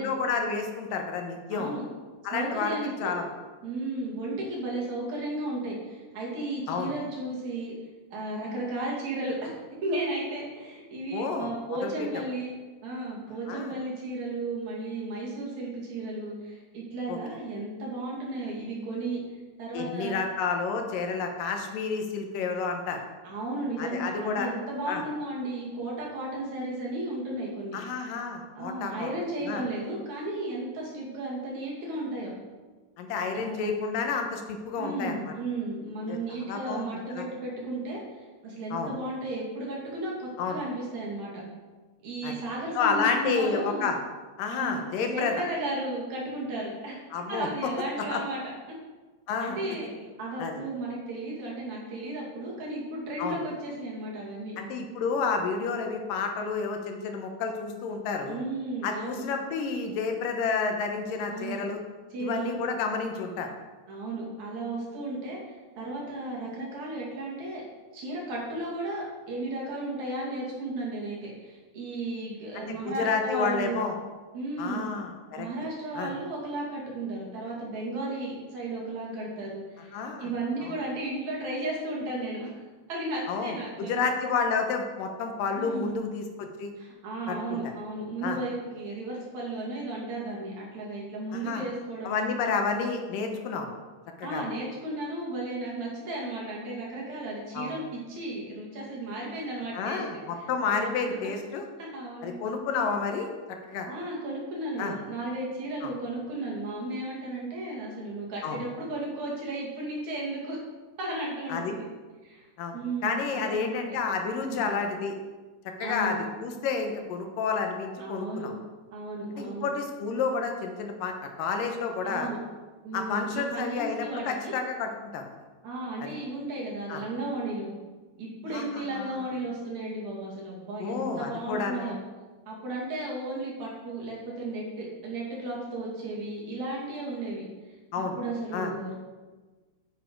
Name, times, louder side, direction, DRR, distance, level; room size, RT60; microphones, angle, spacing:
voice 1, 0.0-1.8 2.2-3.3 6.7-6.9 11.1-11.5 11.8-12.2 13.5-13.7 17.1-17.2 19.7-23.0 23.8-24.5 24.9-25.0 27.7-29.1 29.4-29.6 33.0-35.3 36.1-36.2 36.5-36.9 37.2-37.3 38.7-38.9 40.4-40.6 42.2-42.3 42.8-44.0 44.4-45.3 47.1-47.7 48.0-48.2 49.3-49.6 50.4-50.5 53.2-53.4 54.6-58.4 58.8-61.8 62.2-63.5 72.5-73.9 74.6-75.5 76.0-76.1 79.9-80.3 80.6-80.7 83.3-86.7 87.3-87.7 88.2-88.4 91.3-91.6 92.0-93.8 94.2-94.5 97.5-97.7 99.7-101.6 102.2-103.3 103.7-103.9 104.8-104.9 105.8-105.9 108.4-108.6 111.5-111.7 112.6-115.1 115.8-118.5 119.3-122.3 122.9-125.2 126.0-126.1 126.9-127.0 128.5-129.2 130.8-132.0 137.9-138.2 138.5-138.7, left 5 dB, 85° left, 4 dB, 2.8 m, -30 dB
voice 2, 1.5-1.8 2.3-3.1 3.6-7.7 8.1-9.5 9.8-12.5 12.8-19.2 19.6-20.2 23.2-27.8 28.6-32.3 33.3-33.9 34.8-41.4 42.0-43.9 44.5-44.8 45.1-48.4 49.4-54.6 58.3-59.2 61.3-61.7 62.1-62.5 63.9-67.6 67.9-73.8 74.3-74.8 75.4-82.6 82.9-84.0 85.5-86.0 86.8-92.3 94.2-100.0 100.4-100.5 100.8-101.3 101.8-102.3 103.9-110.6 111.0-111.8 112.2-112.5 112.7-113.9 114.5-114.7 115.8-116.2 118.0-118.5 118.9-119.7 122.0-122.4 122.8-124.6 125.6-127.7 128.2-132.0 132.5-138.9, right 2 dB, 60° right, -4 dB, 3.6 m, -34 dB
9.7 x 8.9 x 4.6 m, 1.3 s
omnidirectional pair, 3.8 m